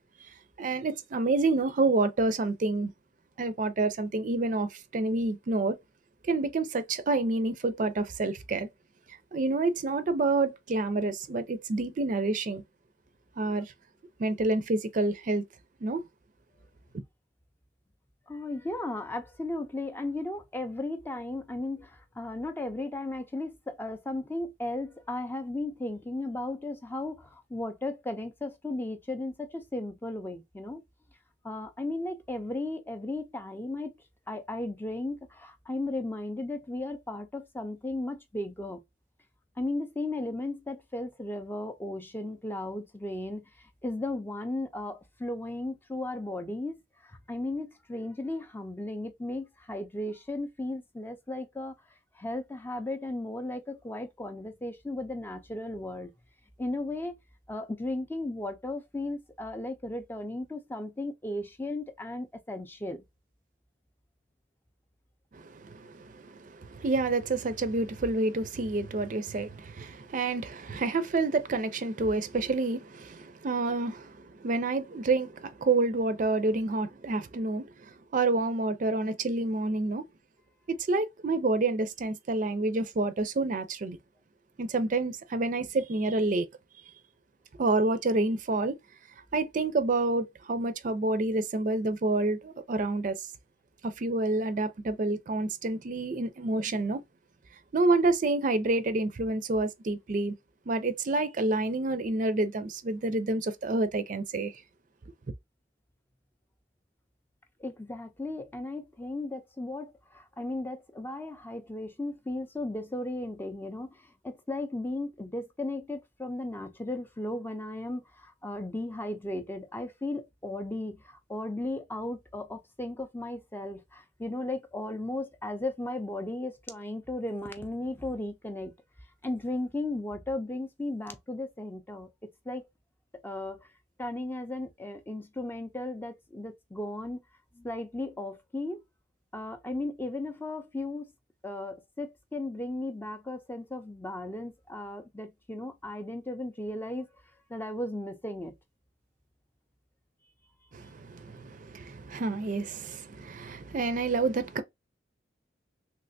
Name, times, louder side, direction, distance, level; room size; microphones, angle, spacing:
voice 1, 0.6-2.9 3.4-5.8 6.2-8.7 9.3-12.6 13.4-13.7 14.2-15.4 15.8-16.0 65.3-80.0 80.8-84.0 84.6-86.5 87.6-88.8 89.3-93.2 93.8-97.0 97.7-100.3 100.7-104.5 150.7-154.6, right 2 dB, 45° right, 0.4 m, -28 dB
voice 2, 18.3-30.8 31.4-38.8 39.6-43.5 43.8-51.7 52.1-56.1 56.6-57.2 57.5-63.0 107.6-128.7 129.2-132.1 132.5-132.7 133.1-133.7 134.0-137.2 137.5-138.8 139.3-141.1 141.4-147.1 147.5-148.6, left 2 dB, 10° left, 0.4 m, -35 dB
3.3 x 2.8 x 2.6 m
head